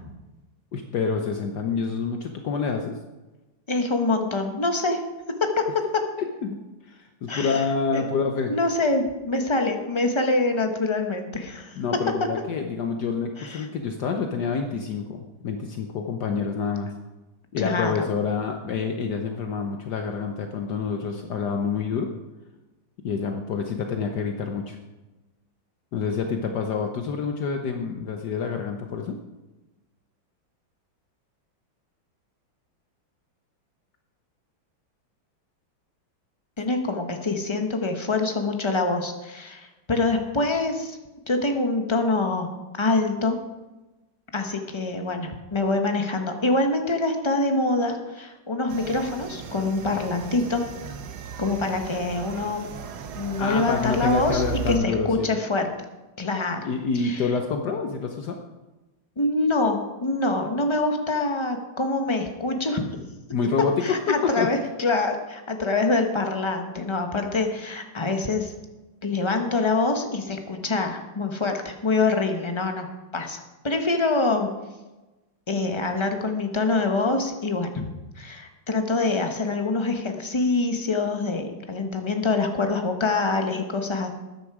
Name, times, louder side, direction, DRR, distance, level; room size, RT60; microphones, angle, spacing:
voice 1, 0.7-3.0 6.4-6.6 6.9-8.5 11.8-16.9 17.5-22.1 23.0-24.8 25.9-29.2 53.4-55.3 56.6-58.4 63.3-64.5, left 5 dB, 65° left, 4 dB, 1.4 m, -27 dB
voice 2, 3.7-5.0 5.6-5.7 7.3-7.6 7.9-8.0 8.5-11.7 13.4-13.7 17.6-18.0 36.6-41.0 41.3-42.5 42.8-43.4 44.3-50.6 51.4-52.6 53.2-55.7 56.2-56.7 57.0-57.3 59.2-62.8 63.8-68.5 69.0-72.9 73.1-73.4 73.6-74.5 75.5-77.9 78.2-84.1, left 3 dB, 20° left, 5 dB, 0.9 m, -25 dB
sound 1, 48.7-54.8, right 7 dB, 60° right, 1.3 m, -36 dB
13.5 x 9.9 x 4.8 m, 1.1 s
omnidirectional pair, 2.1 m